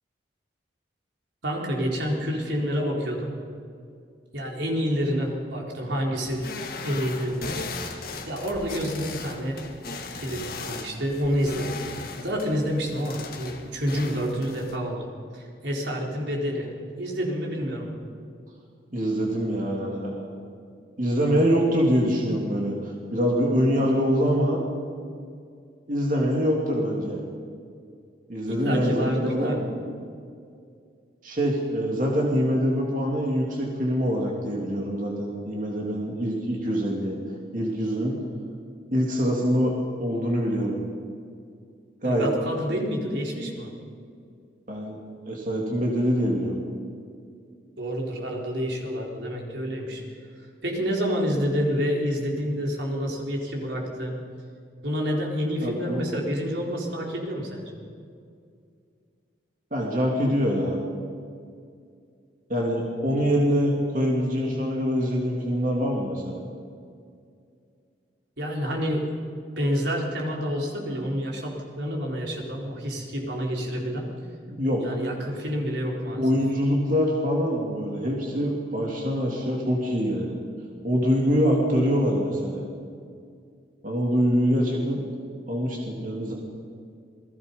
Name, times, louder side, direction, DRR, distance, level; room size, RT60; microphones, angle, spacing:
voice 1, 1.4-3.3 4.3-6.5 6.8-9.6 10.1-16.7 17.0-18.0 28.5-29.6 42.0-43.7 47.8-50.0 50.6-54.2 54.8-57.7 68.4-69.1 69.6-74.1 74.8-76.2, equal, 70° right, -1 dB, 4.3 m, -28 dB
sound 1, 6.3-14.8, left 4 dB, 50° left, 1.9 m, -38 dB
voice 2, 18.9-20.3 21.0-24.6 25.9-27.2 28.3-29.7 31.2-37.2 37.5-38.2 38.9-40.8 42.0-42.3 44.7-45.0 45.3-46.6 55.6-56.0 59.7-60.8 62.5-66.4 74.5-74.8 76.2-80.4 80.8-82.6 83.8-85.0 85.5-86.3, equal, 45° right, -2 dB, 2.9 m, -24 dB
28.5 x 19.0 x 5.4 m, 2.3 s
head